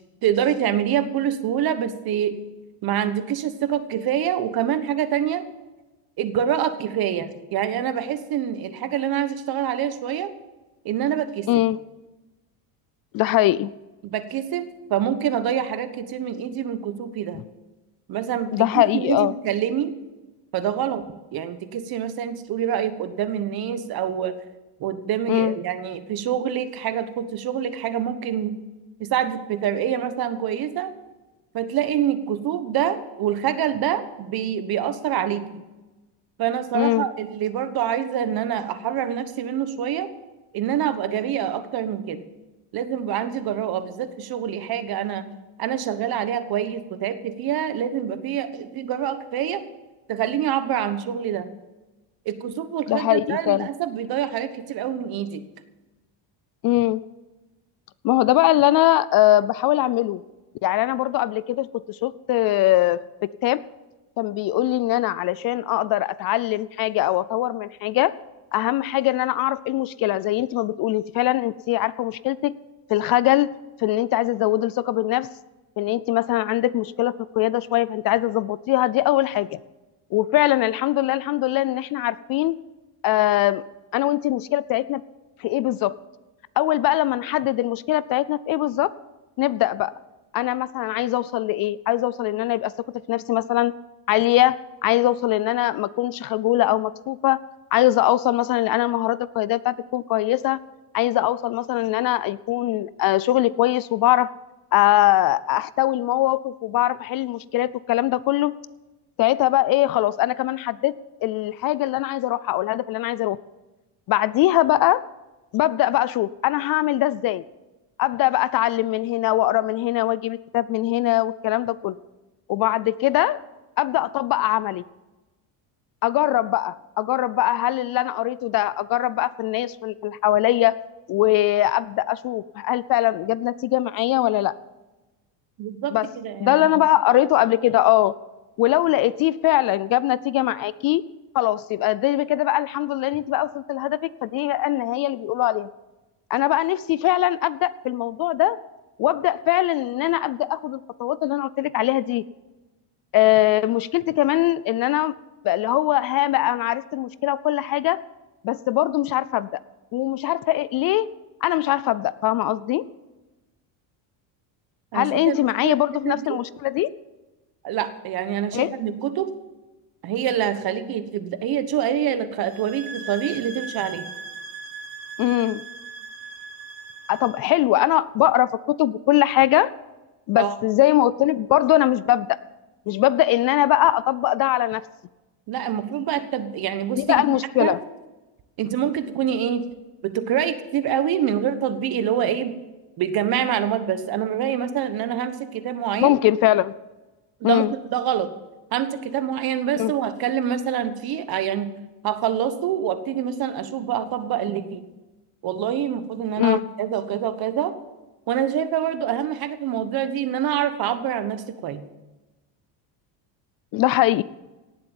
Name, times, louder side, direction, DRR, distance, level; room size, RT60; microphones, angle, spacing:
voice 1, 0.2-2.4 2.8-5.5 6.2-10.3 10.8-11.6 14.0-17.4 18.1-19.9 20.5-21.0 21.3-24.3 24.8-28.5 29.0-30.9 31.5-35.6 36.4-40.1 40.5-42.2 42.7-45.3 45.6-49.7 50.1-51.5 52.2-55.4 135.6-136.8 164.9-166.4 167.6-169.3 170.0-174.1 180.3-180.5 185.5-187.2 187.6-187.7 188.6-189.7 190.0-192.5 193.0-196.2 197.4-198.3 198.7-201.7 202.0-204.8 205.4-207.8 208.3-211.8, right 10 dB, 50° right, 12 dB, 1.4 m, -26 dB
voice 2, 11.5-11.8 13.1-13.7 18.5-19.3 25.3-25.6 36.7-37.1 52.9-53.7 56.6-57.0 58.0-60.2 60.6-63.0 63.4-63.6 64.2-68.1 68.5-72.5 72.9-73.5 73.8-75.3 75.8-79.6 80.1-82.6 83.0-83.6 83.9-85.0 85.4-85.9 86.6-88.9 89.4-89.9 90.3-92.7 93.1-93.7 94.1-97.4 97.7-100.6 100.9-104.3 104.7-108.5 109.2-110.9 111.2-113.4 114.1-115.0 115.5-117.4 118.0-121.9 122.5-123.4 123.8-124.8 126.0-130.8 131.1-134.5 135.9-136.1 136.4-138.1 138.6-141.0 141.3-145.7 146.3-148.6 149.0-152.2 153.1-155.1 155.4-158.0 158.4-159.6 159.9-161.1 161.4-162.9 164.9-166.9 168.5-168.7 175.2-175.6 177.1-179.7 180.3-182.4 182.9-184.8 187.0-187.8 196.0-196.7 197.4-197.7 199.8-199.9 206.4-206.6 213.7-214.2, left 15 dB, 50° left, 19 dB, 0.5 m, -21 dB
sound 1, 172.4-177.5, right 4 dB, 30° right, 3.0 m, -38 dB
18.0 x 7.7 x 7.3 m, 1.1 s
cardioid pair, 120°, 45 cm